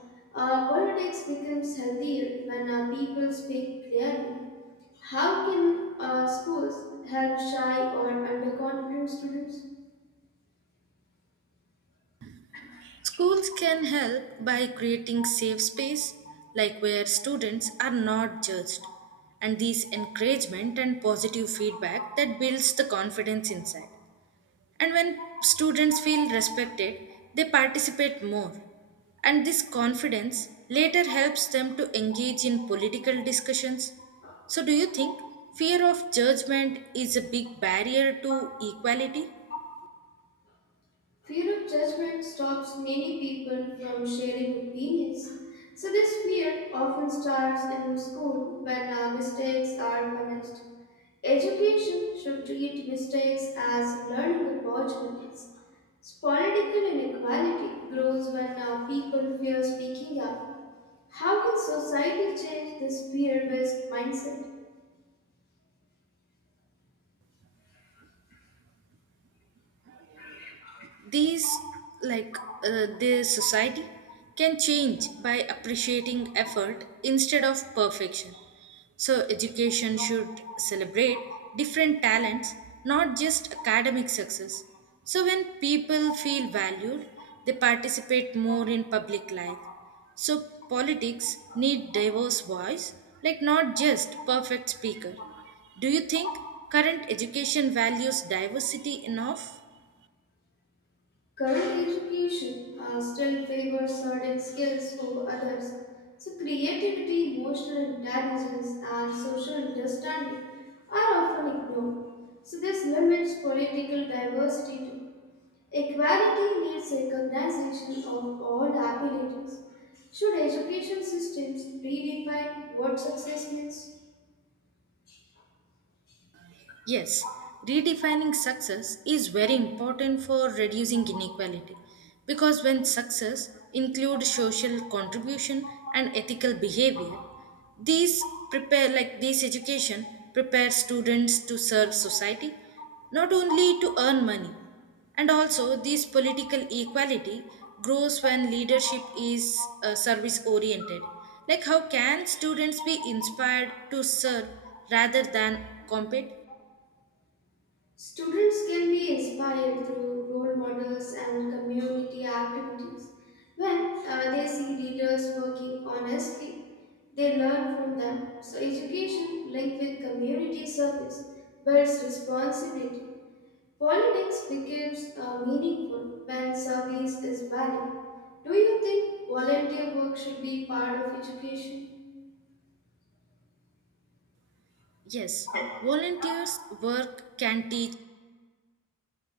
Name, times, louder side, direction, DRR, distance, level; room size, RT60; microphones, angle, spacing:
voice 1, 0.3-4.4 5.0-9.6 12.5-12.8 15.2-15.3 18.8-18.9 20.0-20.1 21.7-22.0 26.1-26.5 32.6-32.7 34.2-34.4 35.0-35.1 38.3-38.4 41.3-50.5 51.2-55.3 56.0-60.4 61.1-64.4 70.2-70.8 71.4-71.6 72.3-72.5 73.4-73.5 76.4-76.5 77.4-77.5 80.0-80.1 80.5-80.6 81.1-81.2 82.2-82.3 86.0-86.1 91.5-91.6 91.9-92.0 96.2-96.3 101.4-105.7 106.2-110.4 110.9-112.0 112.5-115.0 115.7-119.5 120.1-123.9 127.2-127.3 134.1-134.5 135.0-135.1 135.6-136.0 140.0-140.1 146.2-146.3 148.2-148.3 148.8-148.9 149.6-149.7 150.8-150.9 153.0-153.1 158.0-163.0 163.6-166.6 167.1-171.2 171.6-173.0 173.8-177.8 178.4-181.9 185.5-185.6 186.2-186.3, left 1 dB, 45° left, 1 dB, 1.2 m, -29 dB
voice 2, 13.0-16.1 16.5-18.8 19.4-23.9 24.8-27.0 27.3-28.6 29.2-33.9 34.5-35.2 35.6-39.3 69.9-70.4 71.0-71.6 72.0-72.3 72.6-73.9 74.4-78.4 79.0-80.3 80.6-81.2 81.5-82.5 82.8-84.6 85.1-87.1 87.5-89.6 90.2-92.9 93.2-95.3 95.8-96.3 96.7-99.5 126.4-126.5 126.9-127.2 127.6-131.7 132.3-133.5 133.7-137.2 137.8-138.2 138.5-140.1 140.3-142.6 143.1-144.5 145.2-147.4 147.8-151.1 151.5-154.5 154.9-156.3 185.1-185.5 185.8-187.1 187.4-187.9, right 8 dB, 50° right, 14 dB, 0.3 m, -27 dB
15.5 x 6.3 x 3.0 m, 1.5 s
head